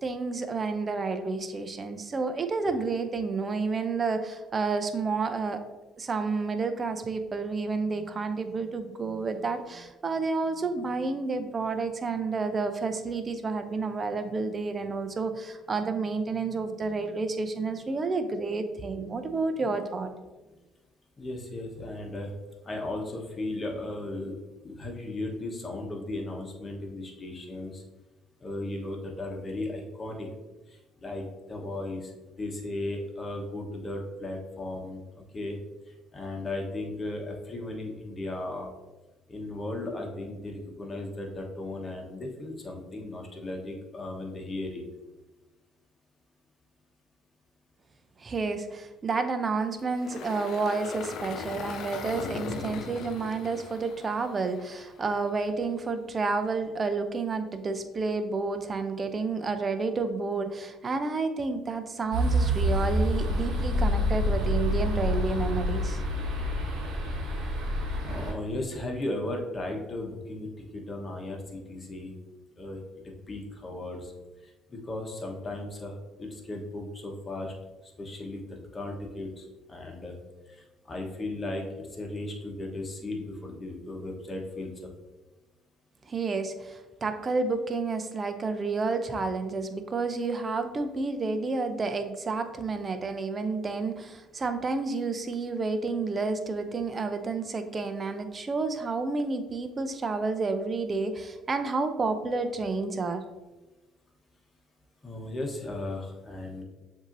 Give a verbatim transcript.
things uh, in the railway station. So it is a great thing, no? Even the uh, small. Uh, some middle class people, even they can't able to go with that, uh, they're also buying their products, and uh, the facilities what have been available there, and also uh, the maintenance of the railway station is really a great thing. What about your thought? Yes, yes, and uh, I also feel. Uh, have you heard the sound of the announcement in the stations? Uh, you know that are very iconic, like the voice. They say, uh, "Go to the platform," okay, and I think uh, everyone in India, in world, I think they recognize that the tone and they feel something nostalgic uh, when they hear it. Yes, that announcement's uh, voice is special, and it is instantly remind us for the travel, uh, waiting for travel, uh, looking at the display boards and getting uh, ready to board. And I think that sounds is really deeply connected with Indian railway memories. Uh, yes, have you ever tried uh, booking a ticket on I R C T C uh, at a peak hours? Because sometimes uh, it's get booked so fast, especially the car tickets, and uh, I feel like it's a race to get a seat before the uh, website fills up. Yes, tackle booking is like a real challenge is because you have to be ready at the exact minute, and even then sometimes you see waiting list within uh, within second, and it shows how many people travels every day and how popular trains are. Oh yes, uh, and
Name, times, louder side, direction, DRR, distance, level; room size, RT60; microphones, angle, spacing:
voice 1, 0.0-5.6 6.0-20.1 48.2-66.0 86.1-103.2, right 4 dB, 35° right, 8 dB, 0.6 m, -30 dB
voice 2, 21.2-22.3 22.6-24.4 24.6-27.8 28.4-30.3 30.7-32.1 32.4-35.0 35.3-35.6 36.1-38.7 39.3-44.8 67.5-67.6 67.9-70.5 70.7-72.1 72.6-72.8 73.3-74.1 74.7-75.9 76.2-77.5 78.0-80.1 80.5-81.7 81.9-84.7 105.0-106.6, left 2 dB, 30° left, 1 dB, 1.1 m, -36 dB
Engine, 49.8-55.1, left 5 dB, 70° left, 0.5 m, -39 dB
sound 1, 62.1-68.3, equal, 75° right, 1.0 m, -27 dB
7.0 x 2.8 x 2.6 m, 1.1 s
supercardioid pair, 65°, 0 cm